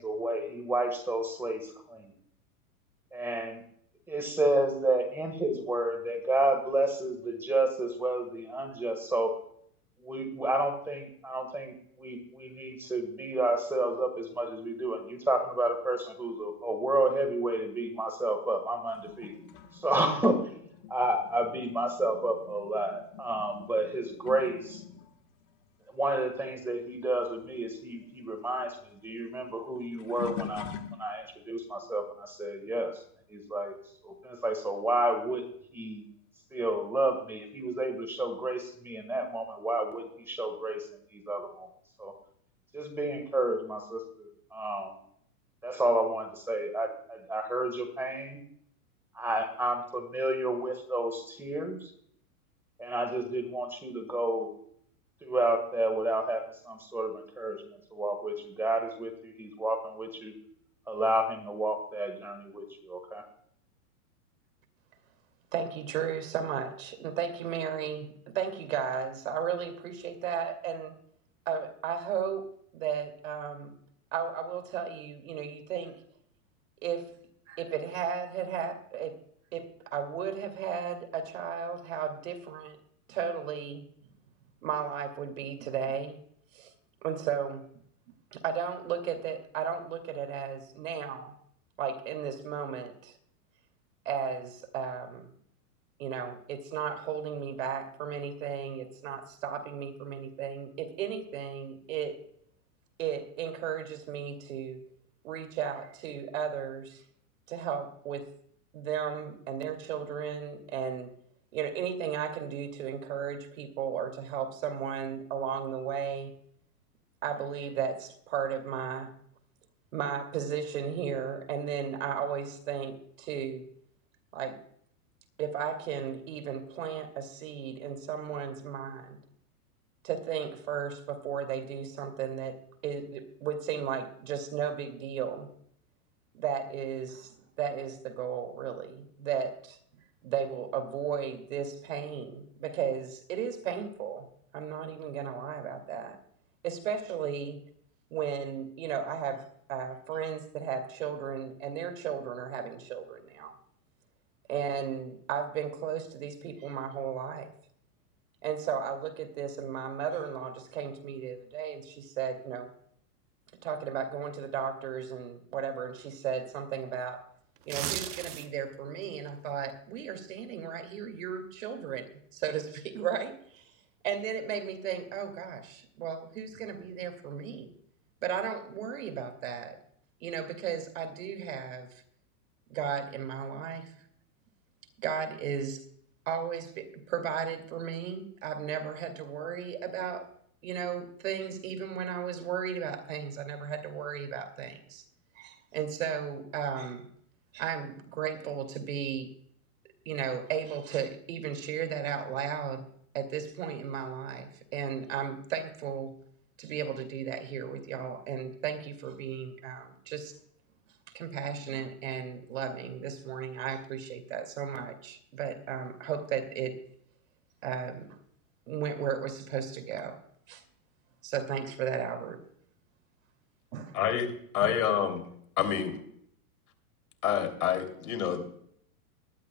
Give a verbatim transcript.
away. He wipes those slates clean. And it says that in his word that God blesses the just as well as the unjust. So we, I don't think, I don't think we we need to beat ourselves up as much as we do. And you're talking about a person who's a, a world heavyweight and beat myself up. I'm undefeated, so I, I beat myself up a lot. Um, but His grace. One of the things that He does with me is He He reminds me. Do you remember who you were when I when I introduced myself? And I said yes. He's like, so, it's like, so why would He still love me? If He was able to show grace to me in that moment, why wouldn't He show grace in these other moments? So just be encouraged, my sister. Um, that's all I wanted to say. I, I, I heard your pain. I, I'm familiar with those tears. And I just didn't want you to go throughout that without having some sort of encouragement to walk with you. God is with you. He's walking with you. Allow Him to walk that journey with you, okay? Thank you, Drew, so much. And thank you, Mary. Thank you, guys. I really appreciate that. And uh, I hope that, um, I, I will tell you, you know, you think if if it had, had, had if, if I would have had a child, how different totally my life would be today. And so I don't look at that, I don't look at it as now, like in this moment, as, um, you know, it's not holding me back from anything. It's not stopping me from anything. If anything, it, it encourages me to reach out to others to help with them and their children, and you know, anything I can do to encourage people or to help someone along the way. I believe that's part of my my position here. And then I always think too, like, if I can even plant a seed in someone's mind to think first before they do something that it would seem like just no big deal, that is that is the goal, really, that they will avoid this pain, because it is painful. I'm not even going to lie about that. Especially when, you know, I have uh, friends that have children and their children are having children now. And I've been close to these people my whole life. And so I look at this, and my mother-in-law just came to me the other day, and she said, you know, talking about going to the doctors and whatever, and she said something about, you know, who's going to be there for me? And I thought, we are standing right here, your children, so to speak, right? And then it made me think, oh gosh, well, who's going to be there for me? But I don't worry about that, you know, because I do have God in my life. God is always provided for me. I've never had to worry about, you know, things. Even when I was worried about things, I never had to worry about things. And so um, I'm grateful to be, you know, able to even share that out loud at this point in my life. And I'm thankful to be able to do that here with y'all. And thank you for being um, just compassionate and loving this morning. I appreciate that so much. But um, I hope that it um, went where it was supposed to go. So thanks for that, Albert. I, I, um, I mean, I, I, you know,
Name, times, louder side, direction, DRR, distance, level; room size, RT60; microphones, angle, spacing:
voice 1, 0.0-2.1 3.1-3.6 4.1-9.3 10.0-19.3 19.7-20.4 20.9-24.8 25.9-32.9 33.3-33.7 34.0-35.4 35.7-36.1 36.5-40.9 41.1-41.7 42.0-42.1 42.7-44.9 45.6-48.4 49.1-51.9 52.8-54.5 55.2-57.6 57.9-60.3 60.9-63.2, right 1 dB, 5° right, 5 dB, 1.6 m, -31 dB
sound 1, 18.9-26.9 27.1-31.5 32.1-32.4 34.7-34.8 35.6-35.7, left 8 dB, 35° left, 1.5 m, -45 dB
voice 2, 65.5-70.9 71.5-72.5 72.7-73.8 74.1-76.0 76.8-77.1 77.5-79.2 79.5-82.8 83.1-83.8 84.6-86.2 86.5-86.7 87.0-87.6 88.3-91.3 91.8-93.2 94.0-95.3 96.0-102.2 103.0-104.8 105.2-107.0 107.5-108.3 108.7-111.1 111.5-116.3 117.2-119.1 119.9-123.7 124.3-124.6 125.4-129.2 130.0-135.5 136.3-139.8 140.2-144.3 144.5-146.2 146.6-147.6 148.1-153.5 154.5-157.5 158.4-162.7 163.6-167.2 167.7-173.7 174.0-177.7 178.2-179.8 180.2-182.0 182.7-184.0 185.0-185.8 186.3-190.3 190.6-195.0 195.4-197.1 197.5-199.3 200.1-202.9 203.1-206.1 206.6-210.3 211.1-216.8 217.6-218.2 218.7-220.2 220.5-220.6 221.2-222.4 223.7-224.0 224.6-224.8, right 8 dB, 60° right, 5 dB, 2.6 m, -35 dB
sound 2, 167.6-168.7 169.1-169.3, right 13 dB, 25° right, 0.6 m, -35 dB
voice 3, 223.9-225.2 225.6-226.0 227.2-228.4, left 9 dB, 70° left, 7 dB, 3.2 m, -28 dB
20.0 x 13.0 x 2.3 m, 0.64 s
supercardioid pair, 160°, 45 cm